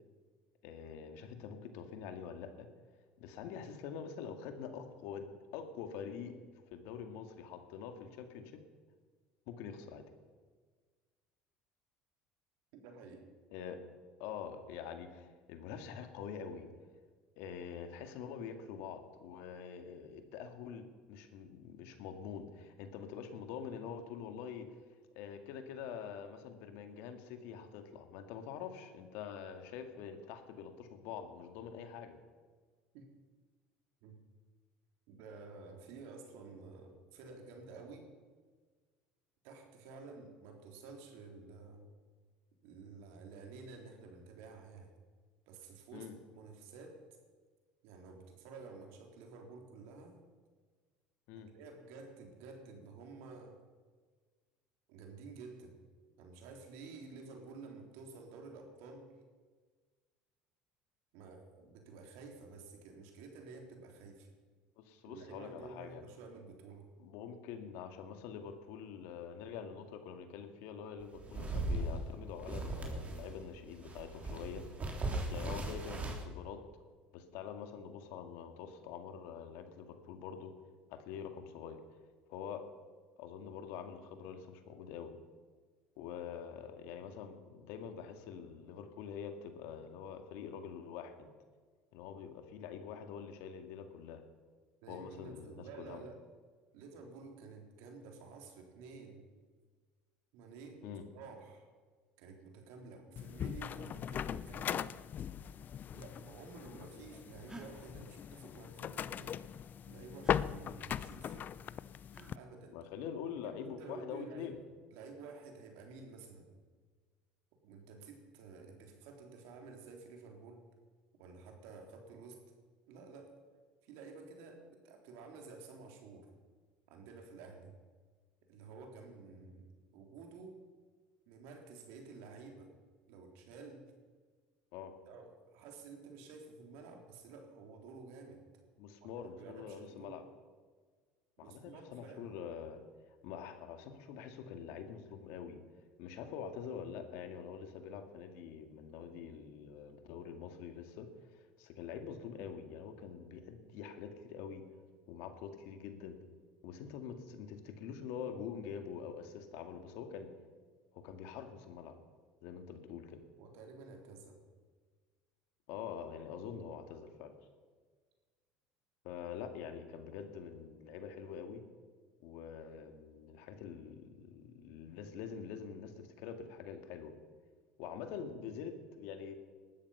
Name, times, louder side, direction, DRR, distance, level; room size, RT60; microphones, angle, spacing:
voice 1, 0.6-2.7 3.2-6.4 6.7-8.6 9.5-10.0 13.5-13.8 14.2-16.7 17.4-24.7 25.1-32.2 45.9-46.2 51.3-51.5 64.8-66.0 67.0-74.6 75.3-76.6 77.1-80.5 80.9-81.8 82.3-82.6 83.2-85.1 86.0-91.3 91.9-94.2 94.9-96.0 100.8-101.0 112.7-114.6 134.7-134.9 138.8-140.2 141.4-142.8 143.2-145.6 146.0-154.6 155.1-156.2 156.6-160.3 160.9-162.0 162.4-163.2 165.7-167.3 169.0-171.6 172.2-177.1 177.8-179.3, left 7 dB, 75° left, 7 dB, 2.1 m, -45 dB
voice 2, 12.7-13.3 32.9-33.1 34.0-34.2 35.1-38.1 39.4-41.9 42.6-44.9 45.5-46.1 46.3-47.0 47.8-50.2 51.3-53.6 54.9-55.8 56.2-59.1 61.1-64.3 65.0-66.9 94.8-96.2 96.7-99.2 100.3-101.7 102.2-105.0 105.9-109.4 109.9-111.6 112.3-112.8 113.4-114.6 114.9-116.5 117.6-120.6 121.2-122.4 122.9-123.3 123.8-126.3 126.9-127.7 128.5-129.7 129.9-130.6 131.3-132.7 133.1-133.8 135.1-138.4 139.0-139.1 139.4-140.2 141.4-142.4 163.4-164.4, right 4 dB, 75° right, 3 dB, 3.6 m, -51 dB
sound 1, 71.0-73.4 73.7-76.2, right 2 dB, 35° right, 3.7 m, -38 dB
sound 2, 103.2-112.4, left 9 dB, 45° left, 0.6 m, -40 dB
sound 3, 107.5-107.7 110.2-110.4 112.1-112.4 114.1-114.6, right 2 dB, 15° right, 3.3 m, -51 dB
19.5 x 13.0 x 5.7 m, 1.5 s
supercardioid pair, 85°, 4 cm